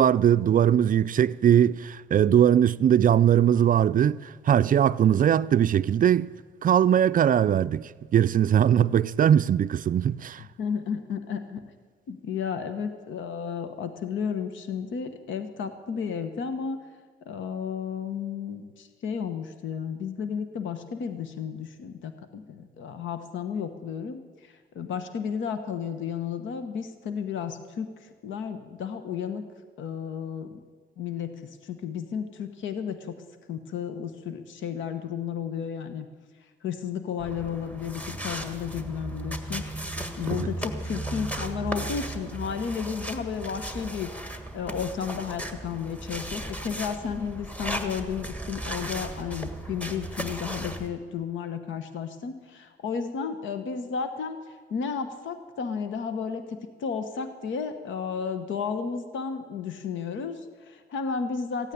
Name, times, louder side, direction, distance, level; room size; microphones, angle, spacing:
voice 1, 0.0-6.3 6.6-10.4 40.3-40.5, right 9 dB, 45° right, 0.4 m, -21 dB
voice 2, 10.6-11.6 12.1-16.8 17.3-29.4 29.8-30.6 31.0-33.2 33.5-36.1 36.6-39.6 40.2-61.7, left 6 dB, 75° left, 1.2 m, -33 dB
sound 1, 37.2-50.9, right 1 dB, 5° left, 1.5 m, -36 dB
15.0 x 9.2 x 9.9 m
cardioid pair, 90°, 20 cm